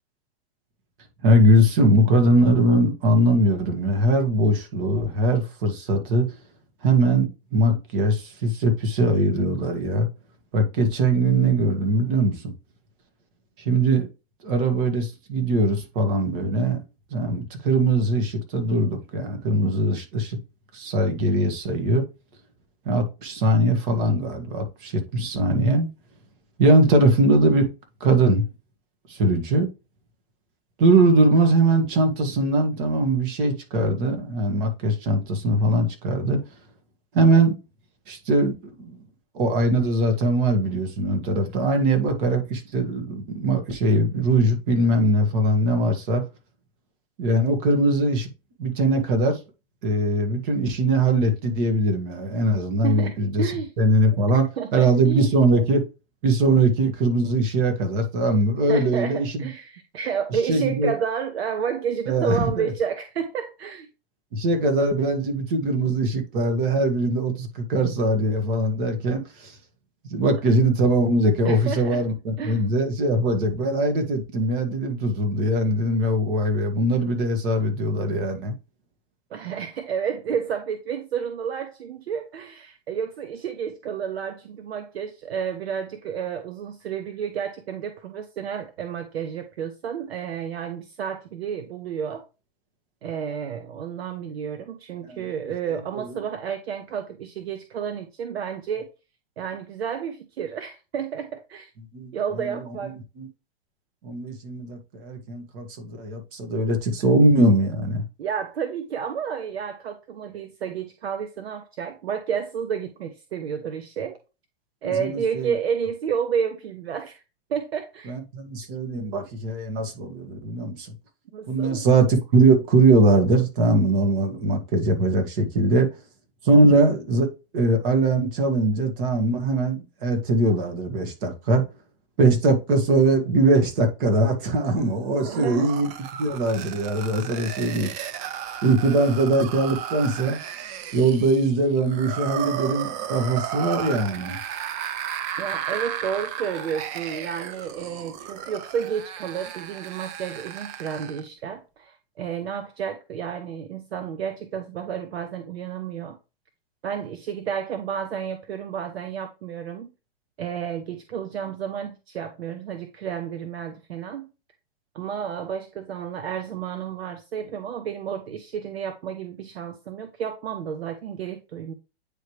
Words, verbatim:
Ya Gülsüm, bu kadınları ben anlamıyorum ya. Her boşluğu, her fırsatı hemen makyaj, süse püse ayırıyorlar ya. Bak geçen gün ne gördüm biliyor musun? Şimdi arabayla gidiyoruz falan böyle. Tamam, kırmızı ışıkta durduk yani. Kırmızı ışık, ışık say, geriye sayıyor. Ya altmış saniye falan galiba. altmış yetmiş saniye. Yan tarafımda da bir kadın sürücü. Durur durmaz hemen çantasından tamam mı, bir şey çıkardı. Yani makyaj çantasını falan çıkardı. Hemen işte o aynada zaten var biliyorsun ön tarafta. Aynaya bakarak işte ma- şey ruj bilmem ne falan ne varsa yani o kırmızı ışık bitene kadar e, bütün işini halletti diyebilirim yani. En azından yüzde seksenini falan herhalde bir sonraki bir sonraki kırmızı ışığa kadar tamam mı? Öyle öyle işin işe İşe kadar e, makyajını tamamlayacak. İşe kadar bence bütün kırmızı ışıklarda her birinde otuz kırkar saniye falan derken işte makyajını tamamlayacak. Yani ofise varmadan önce şey yapacak. Ben hayret ettim ya, dilim tutuldu. Yani dedim ya vay be, bunları bir de hesap ediyorlar yani. Evet, hesap etmek zorundalar çünkü. E, Yoksa işe geç kalırlar çünkü makyaj e, birazcık e, uzun sürebiliyor. Gerçekten bir de profesyonel e, makyaj yapıyorsan e, yani bir saat bile buluyor. E, ondan biliyorum. Çünkü Yani e, işte ama o sabah erken kalkıp işe geç kalan için bence yani güzel bir fikir. Yolda yapmak. on beş yirmi dakika erken kalksa da yapsa da öyle çıksa olmuyor mu yani? Ya tabii ki ama ya kalkamadıysa, geç kaldıysa ne yapacak? Makyajsız da gitmek istemiyordur işe. O Ee, zaman diyor ki şey en iyisi yolda yapayım ben. Ben sana söyleyeyim bak, hikaye nasıl oluyordur biliyor musun? Bunlar Nasıl? saati kuruyor, kuruyorlardır tamam mı, normal makyaj yapacak şekilde. Sonra z- e, alarm çalınca tamam mı, hemen erteliyorlardır beş dakika. Beş dakika sonra bir beş dakika daha tamam mı? O süreyi iyi tutuyorlardır yani, ben sana söyleyeyim. Uykudan fedakarlıktansa yoldayız da ben bu işi hallederim kafası var yani. Ya evet doğru söylüyorsun. Yani e, çünkü yoksa geç kalır. Dediğim gibi makyaj uzun süren bir işlem. E, ne yapacak? Yani insan gerçekten sabahları bazen uyanamıyor. Ben de işe giderken bazen yapıyorum, bazen yapmıyorum. E, geç kalacağım zaman hiç yapmıyorum. Sadece kremdir, rimel falan. Ama başka zamanlar eğer zamanım varsa yapıyorum ama benim orada iş yerinde yapma gibi bir şansım yok. Yapmam da zaten gerek duymuyorum.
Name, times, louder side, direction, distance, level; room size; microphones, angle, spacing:
voice 1, 1.2-6.3 6.8-10.1 10.5-12.4 13.7-14.1 14.4-16.8 17.1-20.4 20.7-22.1 22.9-25.9 26.6-27.7 28.0-28.4 29.1-29.7 30.8-36.5 37.1-37.6 38.1-38.6 38.9-39.0 39.3-46.3 47.2-48.3 48.6-49.4 49.8-53.5 53.8-55.9 56.2-59.5 60.5-60.9 62.1-62.7 64.3-69.6 70.1-78.5 95.0-96.2 101.9-103.3 104.0-108.0 114.8-115.5 118.1-120.9 121.5-125.9 126.4-131.7 132.2-135.9 136.2-137.9 138.6-140.4 140.9-144.4, right 2 dB, 55° right, 1.9 m, -21 dB
voice 2, 52.8-53.7 54.6-55.3 58.7-63.9 71.4-72.0 72.4-72.7 79.3-92.2 93.0-98.9 99.4-101.7 102.1-102.9 108.2-114.2 114.8-117.2 117.5-118.1 121.3-121.9 135.2-135.7 145.4-156.2 156.8-159.9 160.4-164.3 164.9-171.7, right 7 dB, 75° right, 0.9 m, -31 dB
sound 1, 134.6-151.3, right 10 dB, 25° right, 0.4 m, -34 dB
9.1 x 3.4 x 3.2 m
hypercardioid pair, 130°, 31 cm